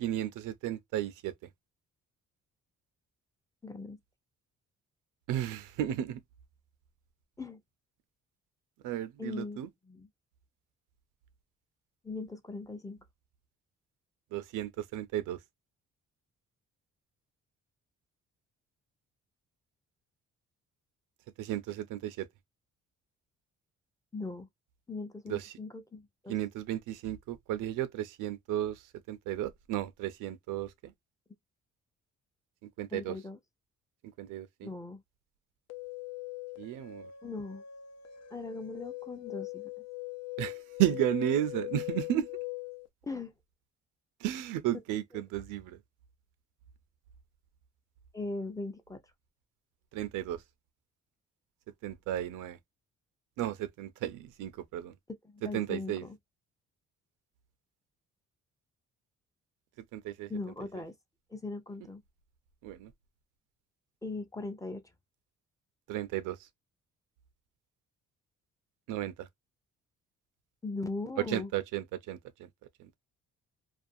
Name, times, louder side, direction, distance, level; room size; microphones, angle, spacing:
voice 1, 0.0-1.3 5.3-6.2 8.8-9.7 14.3-15.4 21.4-22.3 25.3-25.5 26.3-28.8 29.1-30.9 32.8-33.2 34.2-34.7 36.6-37.1 40.4-42.3 44.2-45.8 49.9-50.4 51.8-52.6 53.4-54.9 55.5-56.0 59.9-60.3 62.6-62.9 65.9-66.4 68.9-69.3 71.2-72.2 72.8-72.9, right 12 dB, 90° right, 0.5 m, -33 dB
voice 2, 3.6-4.0 7.4-7.6 9.2-9.6 9.9-10.1 12.0-13.0 24.1-24.5 24.9-26.4 32.9-33.4 34.6-35.0 37.2-37.6 38.3-39.7 43.0-43.3 48.1-49.0 55.3-56.2 60.3-60.9 61.3-62.0 64.0-64.8 70.6-71.5, left 3 dB, 10° left, 0.6 m, -39 dB
sound 1, 35.7-42.9, left 19 dB, 55° left, 0.6 m, -41 dB
2.5 x 2.3 x 2.6 m
cardioid pair, 90°, 30 cm